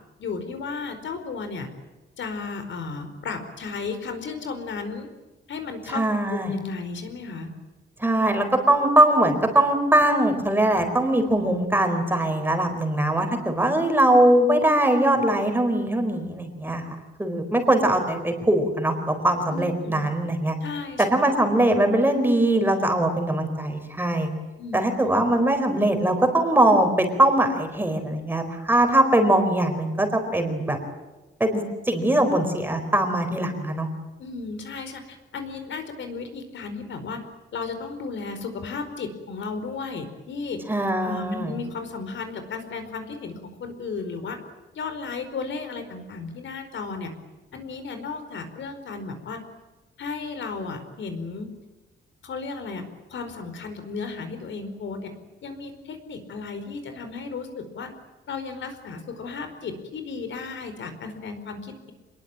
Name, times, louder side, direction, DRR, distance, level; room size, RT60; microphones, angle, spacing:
voice 1, 0.2-1.7 2.2-5.1 5.5-6.0 6.3-7.5 19.5-20.0 20.6-21.2 24.6-25.1 34.2-37.2 37.5-40.6 41.0-44.4 44.7-47.1 47.5-49.4 50.0-51.5 52.2-52.8 53.1-55.1 55.4-57.9 58.3-61.9, left 4 dB, 65° left, 8 dB, 4.7 m, -34 dB
voice 2, 5.9-6.5 8.0-16.8 17.2-20.5 21.0-24.3 24.7-30.8 31.4-33.9 40.7-41.5, right 1 dB, 10° right, 5 dB, 4.3 m, -21 dB
27.5 x 21.5 x 9.0 m, 1.1 s
wide cardioid pair, 170°, 21 cm